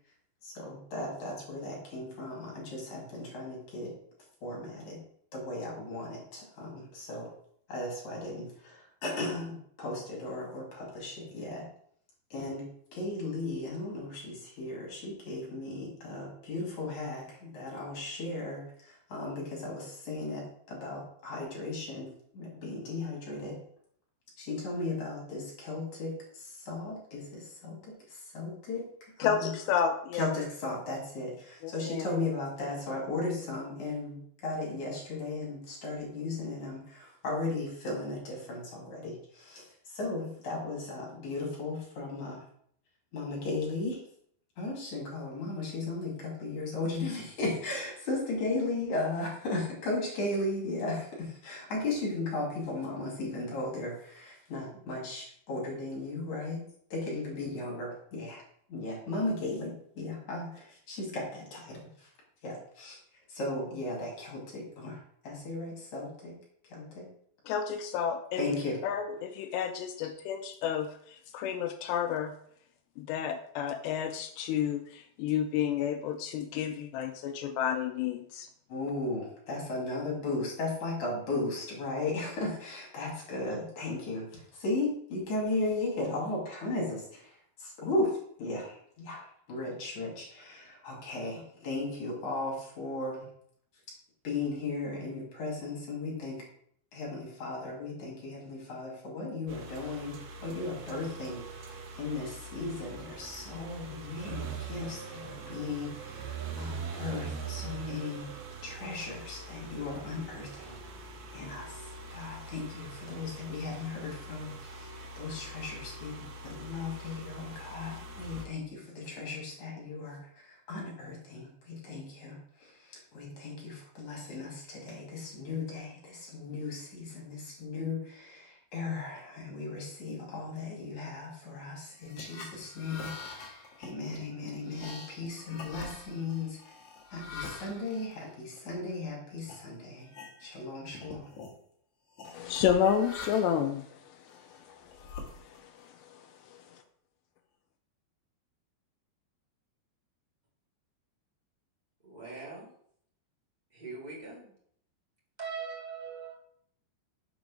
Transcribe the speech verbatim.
So that that's where that came from. I just have been trying to get it formatted the way I want it. Um, so I, that's why I didn't post it or, or publish it yet. And Kay Lee, I don't know if she's here, she gave me a beautiful hack that I'll share um, because I was saying it about hydration, being dehydrated. She told me about this Celtic salt. Is it Celtic? Celtic? Celtic salt. Yeah. Celtic salt, that's it. So she told me about that. So I ordered some and got it yesterday and started using it. I'm already feeling a difference already. So that was uh, beautiful from uh, Mama Gayle. I shouldn't call her Mama. She's only a couple of years older than me. Sister Gayle, uh, Coach Gayle. Yeah, I guess you can call people mamas even though they're not much older than you, right? They could even be younger. Yeah, yeah. Mama Gayle. Yeah, uh, she's got that title. Yeah. So yeah, that Celtic, or I say right, Celtic, Celtic. Celtic salt. And Thank if you. you add, if you add just a pinch of cream of tartar, that uh, adds to you being able to give you lights that your body needs. Ooh, that's another boost. That's like a boost, right? That's good. Thank you. See, you come here and you get all kinds of, ooh, yeah, yeah, rich, rich. Okay, thank you all for being here in your presence, and we thank Heavenly Father, we thank you, Heavenly Father, for what you are doing, what you are birthing in this season. There's so many gifts that are being birthed, so many treasures that you are unearthing in us. God, thank you for those that we haven't heard from. Those treasures we would love to hear, oh God. We thank you for the treasures that you are unearthing. We thank you. We thank you for blessing us today, this new day, this new season, this new era. And we receive all that you have for us in Jesus' name. Amen, amen, amen. Peace and blessings. Happy Sunday, happy Sunday, happy Sunday. Shalom, shalom. Shalom, shalom.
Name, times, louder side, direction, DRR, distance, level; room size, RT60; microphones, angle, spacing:
voice 1, 0.4-3.9 4.4-5.0 5.3-7.3 7.7-11.7 12.3-23.6 24.4-29.5 30.1-42.4 43.1-44.0 44.6-56.6 56.9-58.4 58.7-62.1 62.4-63.0 63.3-66.4 66.6-67.1 68.4-68.8 78.7-93.3 94.2-96.4 96.9-108.3 108.6-110.8 111.3-136.8 137.1-140.1 140.4-141.3, left 2 dB, 45° left, -3 dB, 3.3 m, -36 dB
voice 2, 29.2-30.3 31.6-32.0 67.5-68.5 68.8-72.3 73.0-78.5 142.2-146.6, left 8 dB, 85° left, 7 dB, 2.5 m, -31 dB
sound 1, 99.5-118.5, right 4 dB, 65° right, 2.8 m, -43 dB
sound 2, 131.9-138.9 139.4-139.6 140.0-140.6 140.9-141.6 142.2-143.7 144.3-145.8, left 4 dB, 60° left, 1.9 m, -45 dB
voice 3, 152.0-152.7 153.7-154.5 155.4-156.3, right 5 dB, 15° right, -7 dB, 1.6 m, -41 dB
7.0 x 5.2 x 6.1 m, 0.66 s
omnidirectional pair, 5.4 m